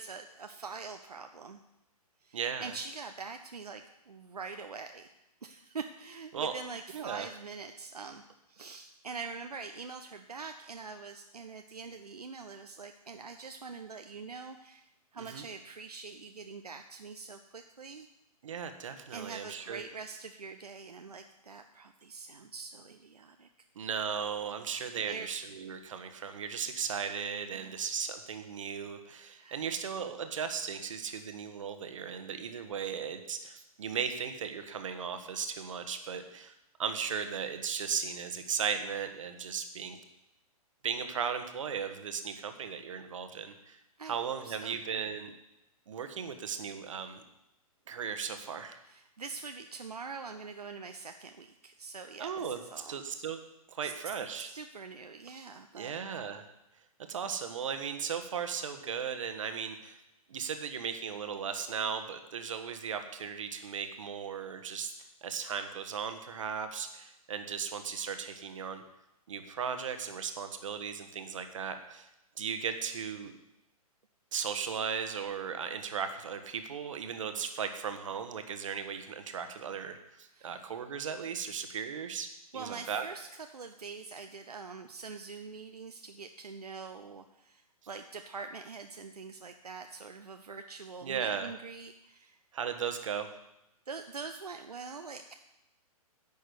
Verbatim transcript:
a, a file problem. And Yeah. she got back to me like right away. Within Well, like yeah. five minutes. Um, and I remember I emailed her back and I was, and at the end of the email, it was like, and I just wanted to let you know how much I hmm appreciate you getting back to me so quickly Yeah, and definitely. have I'm a sure. great rest of your day. And I'm like, that probably sounds so idiotic. No, I'm sure they They're, understood where you were coming from. You're just excited, and this is something new, and you're still adjusting to, to the new role that you're in. But either way, it's you may think that you're coming off as too much, but I'm sure that it's just seen as excitement and just being being a proud employee of this new company that you're involved in. I How hope long have so. you been working with this new um, career so far? This would be tomorrow. I'm going to go into my second week. So yeah, this Oh, is it's still all still quite s- s- fresh. super new. Yeah. But Yeah, that's awesome. Well, I mean, so far so good. And I mean, you said that you're making a little less now, but there's always the opportunity to make more just as time goes on, perhaps. And just once you start taking on new projects and responsibilities and things like that, do you get to socialize or uh, interact with other people, even though it's like from home? Like, is there any way you can interact with other uh, coworkers at least or superiors, well, things my like that? first couple of days, I did um, some Zoom meetings to get to know like department heads and things like that, sort of a virtual meet and Yeah. greet. How did those go? Th- those went well. Like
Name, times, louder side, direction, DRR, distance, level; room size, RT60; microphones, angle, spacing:
voice 1, 0.0-1.6 2.2-5.1 5.4-8.2 8.5-18.1 19.1-23.5 25.1-25.3 27.5-27.9 29.3-29.8 44.0-44.2 44.4-44.7 48.8-53.0 53.8-53.9 54.4-56.0 80.3-80.7 82.5-92.4 93.9-95.3, right 4 dB, 75° right, 6 dB, 0.8 m, -44 dB
voice 2, 2.3-2.7 6.3-6.5 6.9-7.3 15.2-15.4 18.4-19.8 23.7-36.5 36.8-40.0 40.8-43.8 44.0-45.3 45.9-47.2 47.9-48.8 52.2-53.4 53.7-54.5 55.7-56.5 57.1-60.0 60.3-64.9 65.2-68.8 69.3-72.1 72.4-73.3 74.3-82.3 82.5-83.1 91.0-91.5 92.5-93.3, right 7 dB, 55° right, 8 dB, 1.3 m, -36 dB
10.5 x 6.4 x 8.2 m, 0.89 s
figure-of-eight pair, 120°, 20 cm